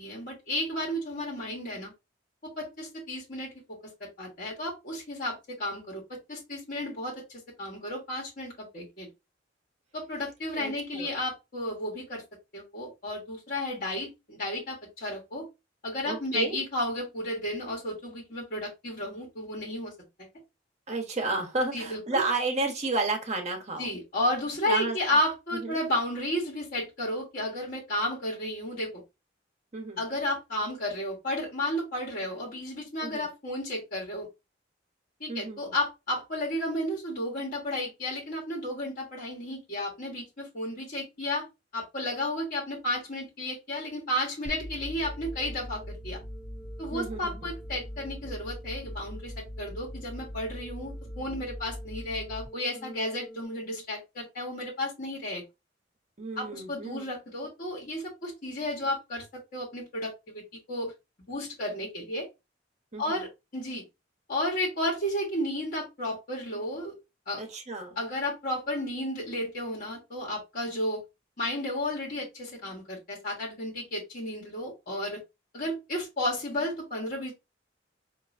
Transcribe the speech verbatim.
है, बट एक बार में जो हमारा माइंड है ना, वो पच्चीस से तीस मिनट ही फ़ोकस कर पाता है। तो आप उस हिसाब से काम करो, पच्चीस तीस मिनट बहुत अच्छे से काम करो, पाँच मिनट का ब्रेक ले लो। तो प्रोडक्टिव रहने के लिए ओके, आप वो भी कर सकते हो। और दूसरा है डाइट, डाइट आप अच्छा रखो। अगर आप ओके। मैगी खाओगे पूरे दिन और सोचोगे कि मैं प्रोडक्टिव रहूँ, तो वो नहीं हो सकता है। अच्छा जी, मतलब बिल्कुल। अ, एनर्जी वाला खाना जी, खाओ, और दूसरा है जहाँ कि से आप हुँ, हुँ, थोड़ा बाउंड्रीज़ भी सेट करो कि अगर मैं काम कर रही हूँ, देखो, हुँ, हुँ, अगर आप काम कर रहे हो, पढ़ मान लो पढ़ रहे हो और बीच-बीच में हुँ, अगर हुँ, आप फ़ोन चेक कर रहे हो, ठीक हुँ, है? तो हुँ, आप आपको लगेगा मैंने तो दो घंटा पढ़ाई किया, लेकिन आपने दो घंटा पढ़ाई नहीं किया। आपने बीच में फ़ोन भी चेक किया, आपको लगा होगा कि आपने पाँच मिनट के लिए किया, लेकिन पाँच मिनट के लिए ही आपने कई दफ़ा कर लिया। तो वो हुँ, हुँ, सब हुँ, आपको हुँ, एक सेट करने की ज़रूरत है, एक बाउंड्री सेट कर दो कि जब मैं पढ़ रही हूँ, तो फ़ोन मेरे पास नहीं रहेगा, कोई ऐसा गैजेट जो मुझे डिस्ट्रैक्ट करता है, वो मेरे पास नहीं रहेगा। आप उसको हुँ, दूर हुँ, रख दो। तो ये सब कुछ चीज़ें हैं जो आप कर सकते हो अपनी प्रोडक्टिविटी को बूस्ट करने के लिए। हुँ, हुँ। और जी, और एक और चीज़ है कि नींद आप प्रॉपर लो। अ, अच्छा, अगर आप प्रॉपर नींद लेते हो ना, तो आपका जो माइंड है वो ऑलरेडी अच्छे से काम करता है। सात आठ घंटे की अच्छी नींद लो। और अगर इफ पॉसिबल तो पंद्रह बीस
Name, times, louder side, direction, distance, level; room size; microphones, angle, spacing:
voice 1, 0.0-1.9 2.4-9.1 9.9-12.2 12.5-15.5 15.8-19.9 20.2-20.3 21.7-22.2 23.8-29.0 30.0-34.3 35.2-41.5 41.7-46.2 46.8-55.4 56.4-60.4 60.7-60.9 61.3-62.3 63.0-63.8 64.3-66.9 67.3-67.4 67.9-71.0 71.4-75.2 75.5-77.3, left 1 dB, 50° left, 1.4 m, -33 dB
voice 2, 10.5-11.1 16.0-16.6 20.9-23.9 24.7-25.0 25.5-25.8 29.7-30.0 33.0-33.3 35.3-35.7 46.8-47.5 56.2-57.1 62.9-63.2 67.4-68.0, right 3 dB, 40° right, 1.1 m, -32 dB
sound 1, 44.5-53.5, equal, 25° left, 1.1 m, -41 dB
4.6 x 2.7 x 2.6 m
head